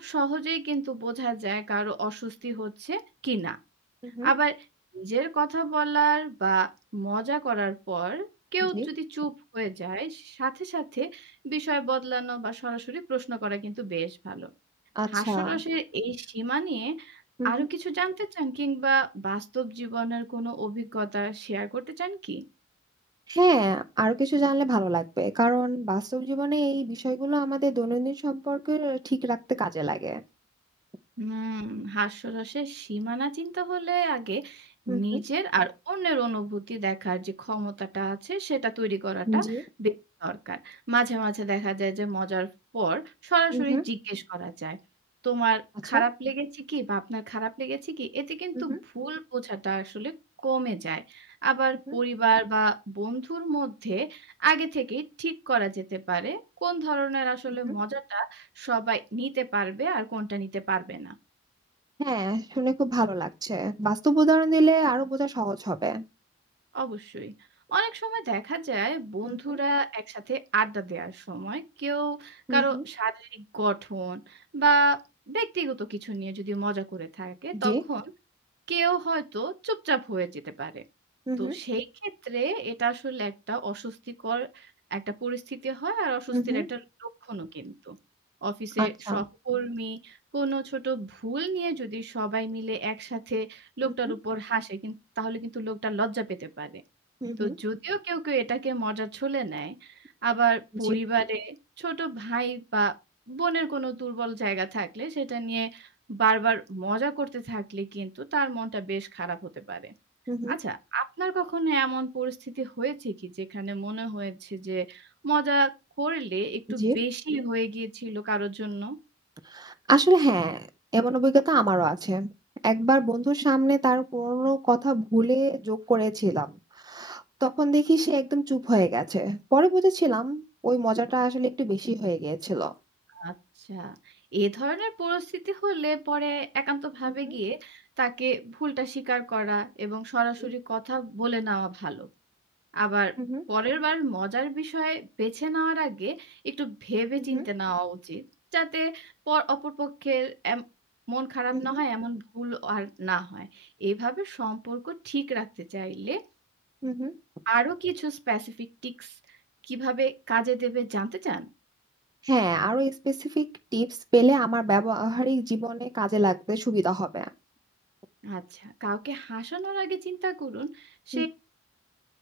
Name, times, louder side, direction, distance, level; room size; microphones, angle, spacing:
voice 1, 0.0-3.6 4.2-4.5 4.9-14.5 15.1-22.4 31.2-39.9 40.2-42.5 42.7-44.8 45.2-50.1 50.4-61.1 66.7-67.3 67.7-75.0 75.3-78.1 78.7-80.8 81.4-84.0 84.2-84.7 84.9-88.0 88.4-96.8 97.4-99.8 100.2-102.9 103.3-109.9 110.5-119.0 133.2-133.3 133.7-133.9 134.3-142.1 142.7-143.1 143.5-148.2 148.5-150.6 151.1-156.2 157.5-158.5 158.8-159.1 159.7-161.5 168.2-171.3, right 4 dB, 55° right, 0.9 m, -29 dB
voice 2, 15.0-15.6 17.4-17.7 23.3-30.2 34.9-35.2 39.3-39.6 43.5-43.8 45.9-46.0 48.6-48.8 51.9-52.0 57.5-57.7 62.0-66.0 69.2-69.6 72.5-72.8 77.5-77.8 81.3-81.5 86.3-86.7 88.8-89.3 93.8-93.9 97.2-97.6 110.3-110.5 116.8-117.0 119.5-120.7 120.9-122.3 122.6-126.5 126.8-132.7 137.1-137.3 143.2-143.4 147.3-147.4 151.5-151.8 156.8-157.1 162.2-163.5 163.7-167.3 171.1-171.3, right 2 dB, 20° right, 0.6 m, -25 dB
8.0 x 3.4 x 6.2 m
head